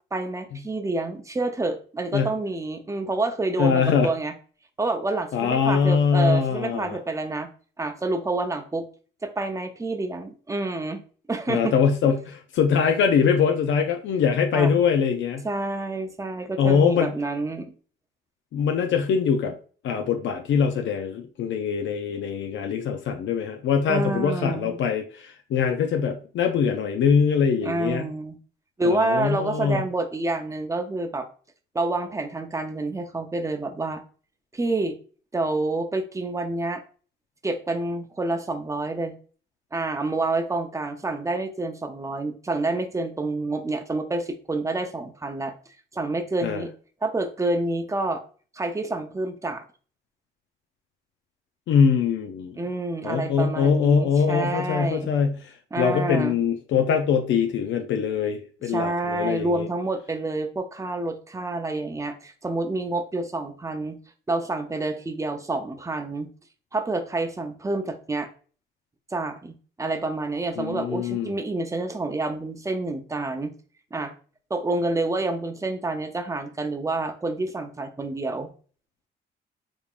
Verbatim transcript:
ไปไหมพี่เลี้ยงเชื่อเถอะมันก็ต้องมีอืมเพราะว่าเคยโดนมากับตัวไงเพราะแบบวันหลังฉันอ๋จะไม่พาเธออเออฉันจะไม่พาเธอไปแล้วนะอ่าสรุปพอวันหลังปุ๊บจะไปไหมพี่เลี้ยงอืม อ่าแต่ว่าสุดสุดท้ายก็หนีไม่พ้นสุดท้ายก็อืมอยากให้ไปค่ะด้วยอะไรอย่างเงี้ยใช่ใช่ก็อ๋อจะมีมันแบบนั้นมันน่าจะขึ้นอยู่กับอ่าบทบาทที่เราแสดงในในในงานเลี้ยงสังสรรค์ด้วยไหมครับว่าถ้าสมมุติว่าขาดเราไปงานก็จะแบบน่าเบื่อหน่อยนึงอะไรออย่างเงี้ยาหรือ๋ออว่าเราก็แสดงบทอีกอย่างหนึ่งก็คือแบบเราวางแผนทางการเงินให้เขาไปเลยแบบว่าพี่เดี๋ยวไปกินวันเนี้ยเก็บกันคนละสองร้อยเลยอ่าเอามาวางไว้กองกลางสั่งได้ไม่เกินสองร้อยสั่งได้ไม่เกินตรงงบเนี่ยสมมติไปสิบคนก็ได้สองพันแล้วสั่งไม่เกินอานี้ถ้าเผื่อเกินนี้ก็ใครที่สั่งเพิ่มจ่ายอืมอืมอ๋ออะไรประมาณนี้ๆใช่ๆๆๆเข้าใจๆเราก็เป็นอาตัวตั้งตัวตีถือเงินไปเลยเป็นใช่หลักหรืออะไรอย่างงี้รวมทั้งหมดไปเลยพวกค่ารถค่าอะไรอย่างเงี้ยสมมุติมีงบอยู่สองพันเราสั่งไปเลยทีเดียวสองพันถ้าเผื่อใครสั่งเพิ่มจากเนี้ยจ่ายอะไรประมาณเนี้ยอย่างสมมุติแบบโอ้ฉันกินไม่อิ่มเดี๋ยวฉันจะสั่งยำวุ้นเส้นหนึ่งจานอาตกลงกันเลยว่ายำวุ้นเส้นจานเนี้ยจะหารกันหรือว่าคนที่สั่งจ่ายคนเดียว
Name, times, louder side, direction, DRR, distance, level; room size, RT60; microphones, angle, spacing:
voice 1, 0.1-4.3 4.8-7.5 7.8-8.9 9.2-11.0 11.3-11.7 14.5-14.7 15.4-17.7 23.9-24.8 27.6-28.4 28.8-31.3 31.7-34.0 34.5-35.0 35.3-36.8 37.4-39.2 39.7-45.5 45.9-46.7 47.0-48.2 48.5-49.6 52.6-55.1 55.7-56.4 58.7-64.0 64.3-66.3 66.7-68.3 69.1-73.5 73.9-74.1 74.5-78.5, right 2 dB, 15° right, 6 dB, 0.6 m, -28 dB
voice 2, 3.6-4.1 5.3-7.0 11.5-15.4 16.6-17.1 18.5-19.6 19.8-28.0 28.8-29.8 46.4-46.6 51.7-52.6 53.0-59.7 70.6-71.3, left 6 dB, 70° left, 4 dB, 0.5 m, -23 dB
3.7 x 3.5 x 2.4 m, 0.40 s
cardioid pair, 90°, 20 cm